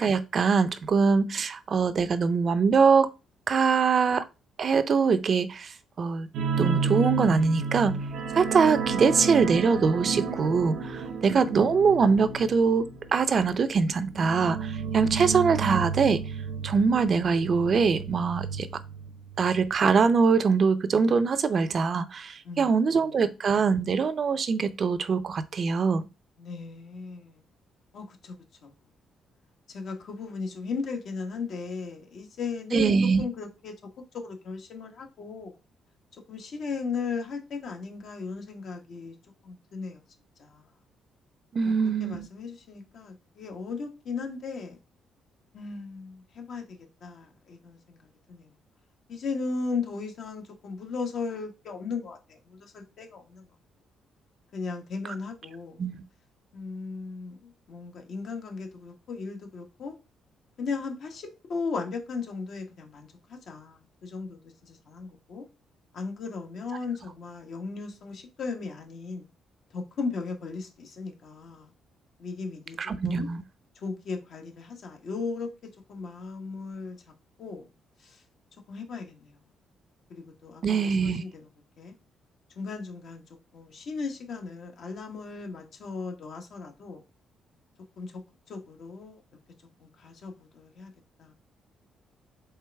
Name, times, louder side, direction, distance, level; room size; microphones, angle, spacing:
voice 1, 0.0-3.1 3.5-4.2 4.6-6.3 6.6-8.0 8.3-16.2 16.6-18.7 19.4-26.1 32.7-33.2 41.5-42.3 55.8-56.0 72.8-73.4 80.6-81.2, right 5 dB, 50° right, 0.5 m, -23 dB
sound 1, 6.3-19.6 19.9-20.1 20.5-20.6, right 5 dB, 80° right, 0.7 m, -32 dB
voice 2, 22.4-23.1 26.4-27.4 27.9-28.3 28.6-28.7 29.7-33.7 34.2-35.5 36.3-39.2 39.4-40.0 40.4-40.6 41.6-41.7 42.0-44.8 45.5-46.6 47.0-48.0 48.3-48.5 49.1-53.4 54.5-55.8 56.5-60.0 60.6-65.5 65.9-69.3 69.7-71.7 72.2-72.8 73.0-73.3 73.8-75.5 75.9-77.0 77.4-77.6 78.0-78.2 78.7-79.4 80.1-81.4 81.8-81.9 82.6-83.2 83.5-87.0 88.0-88.2 88.5-89.2 89.8-90.9 91.2-91.3, left 4 dB, 65° left, 1.2 m, -36 dB
4.6 x 3.4 x 3.4 m
cardioid pair, 90°, 0 cm